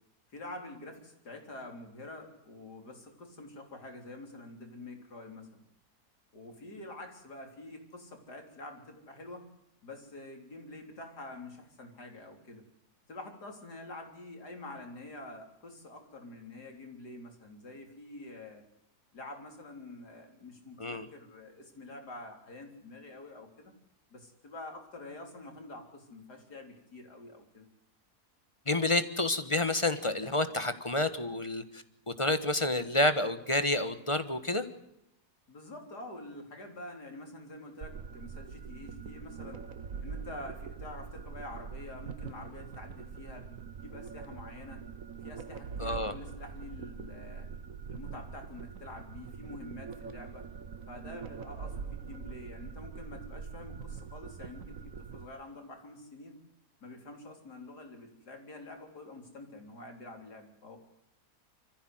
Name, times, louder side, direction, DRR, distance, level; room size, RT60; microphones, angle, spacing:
voice 1, 0.3-5.6 6.3-9.4 9.8-12.6 13.1-18.6 19.1-23.7 24.1-27.7 35.5-39.6 40.0-44.8 45.2-47.5 47.9-50.5 50.9-56.3 56.8-60.8, left 2 dB, 80° left, 3 dB, 4.3 m, -47 dB
voice 2, 28.7-34.6 45.8-46.1, left 2 dB, 20° left, 10 dB, 1.3 m, -29 dB
sound 1, 37.8-55.3, right 6 dB, 60° right, 1.4 m, -43 dB
26.5 x 14.5 x 7.8 m, 0.82 s
omnidirectional pair, 1.7 m